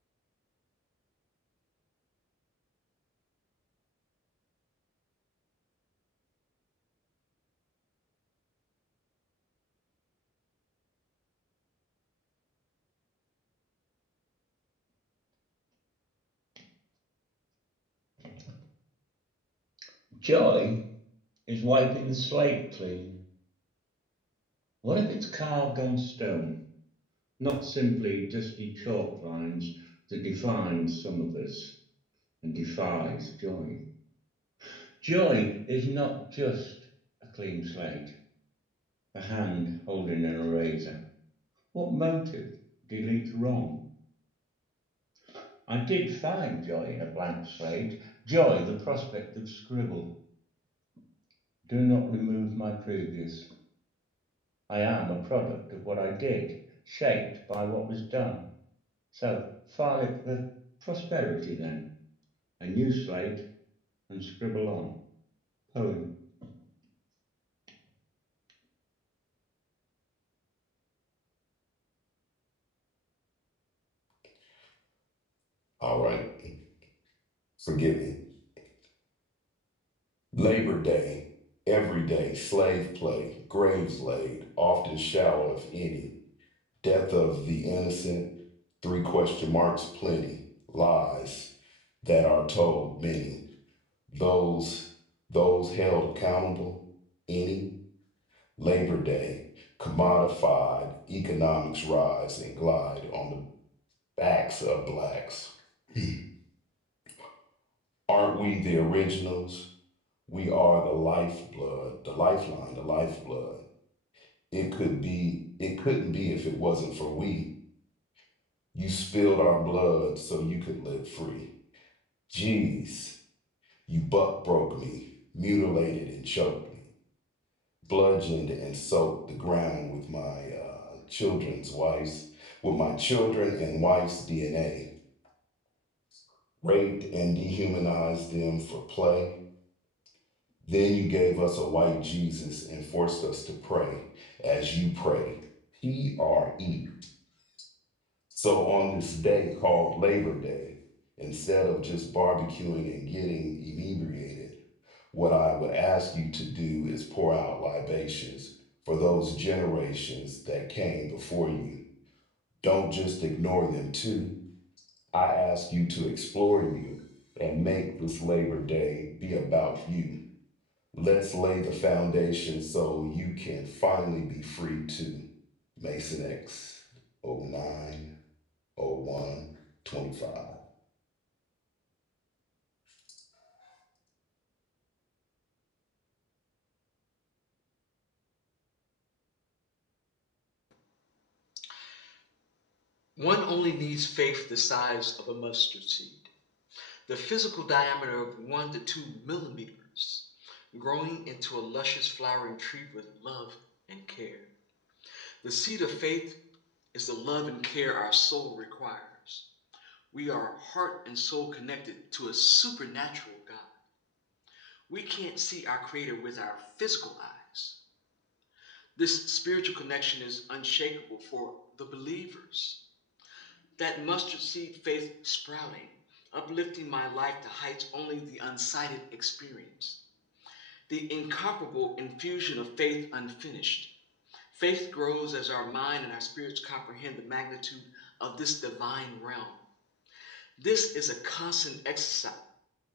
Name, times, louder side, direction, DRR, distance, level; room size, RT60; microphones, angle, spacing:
voice 1, 20.2-20.8 21.5-23.1 24.8-26.5 27.4-29.7 30.1-31.7 32.4-33.8 34.6-36.7 37.4-38.0 39.1-41.0 41.7-42.4 42.9-43.8 45.3-50.0 51.7-53.4 54.7-56.5 56.9-58.4 59.2-59.4 59.8-60.4 60.9-61.8 62.6-63.3 64.1-64.9 65.7-66.0, right 1 dB, 20° right, 1 dB, 0.7 m, -30 dB
voice 2, 75.8-76.5 77.6-78.1 80.3-81.2 81.7-86.1 86.8-88.3 88.8-90.4 90.7-91.5 92.0-93.4 94.1-94.9 95.3-96.8 97.3-97.6 98.6-99.4 99.8-103.5 104.2-105.5 105.9-106.2 107.2-107.3 108.1-109.6 110.3-113.6 114.5-117.5 118.7-121.5 122.3-123.1 123.9-125.0 125.3-126.8 127.9-134.9 136.6-139.3 140.7-145.4 145.8-146.9 148.4-150.7 151.2-154.5 155.1-158.5 158.9-161.8 162.6-164.3 165.1-167.0 167.4-170.2 171.0-175.2 175.8-176.8 177.2-178.0 178.8-179.4 179.9-180.6, left 1 dB, 25° left, 0 dB, 0.9 m, -28 dB
voice 3, 191.7-192.1 193.2-196.1 196.7-199.7 200.0-203.5 203.9-204.4 205.0-206.2 206.9-209.4 209.8-213.7 214.5-217.7 218.6-221.5 221.9-222.7 223.3-223.5 223.8-225.9 226.3-230.0 230.4-233.8 234.3-239.5 240.1-242.3, left 5 dB, 50° left, 7 dB, 0.5 m, -33 dB
4.0 x 2.8 x 4.6 m, 0.64 s
head